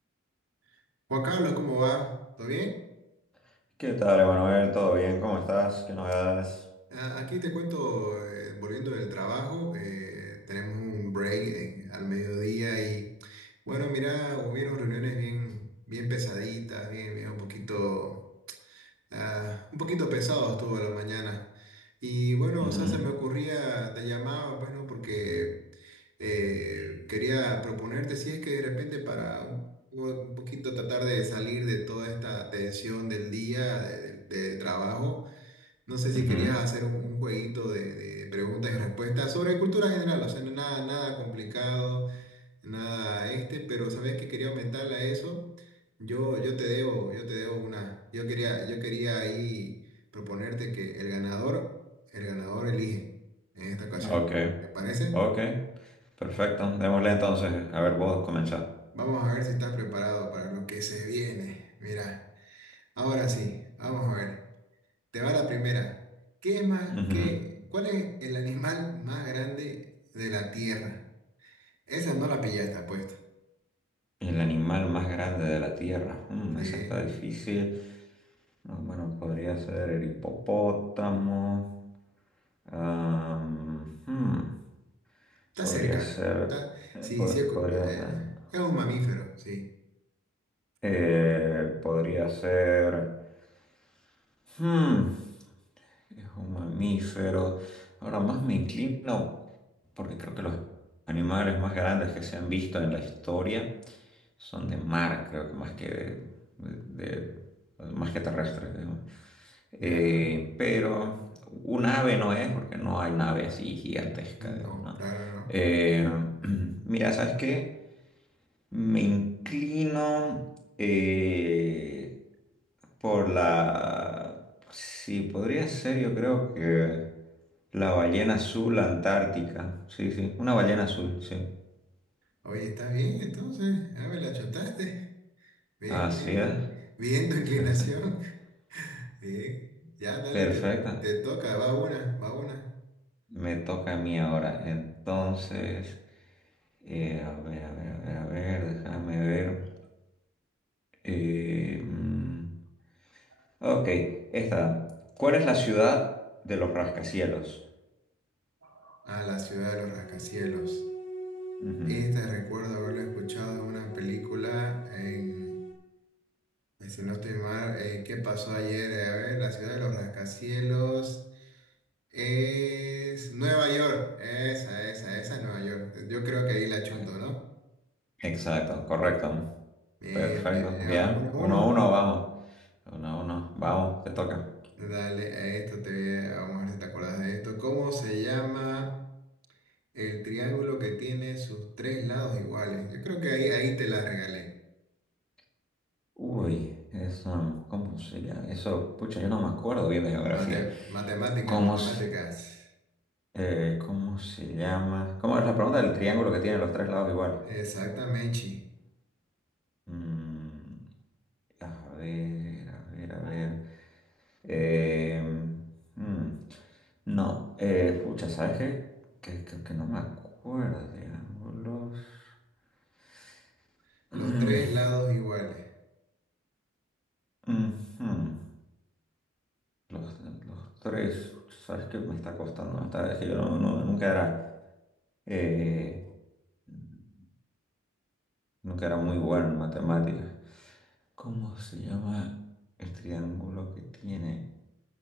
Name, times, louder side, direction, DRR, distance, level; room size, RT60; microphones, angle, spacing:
voice 1, 1.1-2.8 6.9-18.2 18.6-29.7 29.9-45.7 46.0-49.8 50.1-51.7 52.1-53.1 53.5-54.2 54.7-55.3 58.9-64.4 65.1-66.0 66.4-67.4 67.7-69.9 70.1-71.0 71.4-73.2 76.6-77.1 85.5-86.1 86.5-88.2 88.5-89.7 109.8-110.3 114.4-115.6 132.4-135.1 135.4-135.5 135.8-136.6 137.0-138.4 138.7-139.7 140.0-140.6 141.0-142.7 158.6-160.8 161.9-165.6 166.8-171.5 172.1-177.4 180.0-181.7 184.8-189.0 189.9-194.5 200.1-202.7 207.4-208.7 213.2-213.4 224.1-225.7, right 1 dB, 85° right, 1 dB, 2.3 m, -32 dB
voice 2, 3.8-6.6 22.6-23.0 36.1-36.6 54.0-54.6 55.1-55.6 56.2-58.7 67.0-67.3 74.2-77.8 78.6-81.7 82.7-84.6 85.6-86.5 86.9-88.3 90.8-93.1 94.5-95.2 96.1-99.3 100.0-100.6 101.1-104.0 104.4-106.3 106.6-107.4 107.8-109.0 109.8-111.2 111.5-115.0 115.5-117.7 118.7-120.5 120.8-122.1 123.0-124.4 124.7-127.1 127.7-131.5 135.9-136.6 137.6-137.9 140.3-141.0 143.3-145.9 146.8-149.6 151.0-152.5 153.6-154.8 155.2-156.1 156.4-157.6 161.6-162.0 178.2-179.5 180.1-182.3 182.9-184.5 196.2-200.6 201.5-202.0 203.3-207.4 209.9-210.8 211.6-213.6 214.4-215.6 216.0-216.6 217.1-218.8 219.2-220.1 220.4-222.1 223.1-223.3 224.1-224.6 227.5-228.4 229.9-231.3 231.7-234.4 235.3-236.0 236.7-237.0 238.6-240.3 241.2-242.3 242.8-243.7 244.0-244.4, left 1 dB, 5° left, 0 dB, 1.9 m, -29 dB
sound 1, 160.0-165.7, right 2 dB, 35° left, 2.5 m, -39 dB
13.5 x 8.1 x 6.3 m, 0.94 s
head